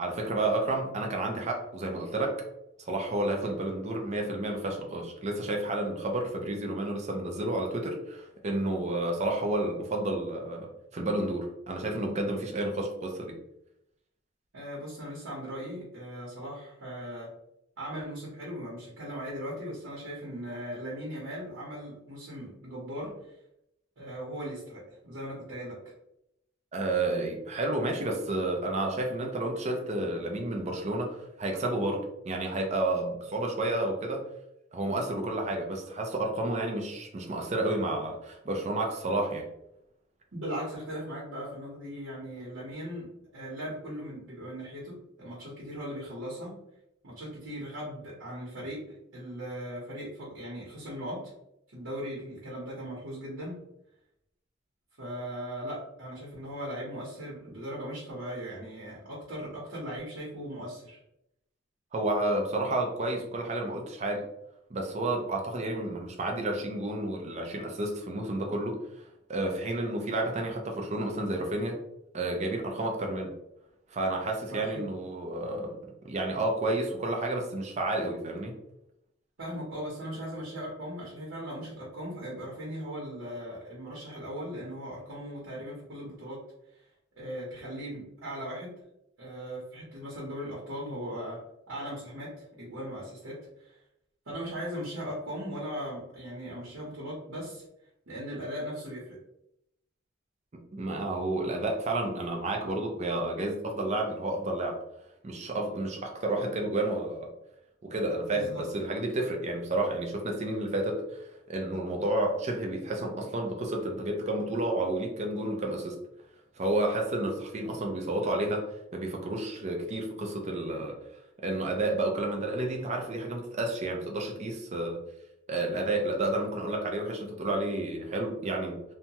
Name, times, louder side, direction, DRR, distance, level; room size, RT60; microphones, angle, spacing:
voice 1, 0.0-2.4 2.9-13.4 26.7-34.2 34.7-39.4 61.9-64.2 64.7-71.8 72.1-73.3 73.9-75.8 76.0-78.5 100.7-104.8 105.2-107.3 107.8-116.0 116.5-121.0 121.4-125.0 125.5-128.8, right 2 dB, 35° right, 1 dB, 0.5 m, -31 dB
voice 2, 14.5-17.3 17.8-23.1 24.0-25.8 40.3-46.6 47.0-51.3 51.7-53.6 55.0-61.0 74.5-74.8 79.4-86.4 86.7-86.8 87.2-88.8 89.2-91.4 91.7-93.8 94.3-97.6 98.1-99.2 108.3-108.6, equal, 75° right, -7 dB, 1.0 m, -38 dB
2.8 x 2.2 x 2.8 m, 0.81 s
head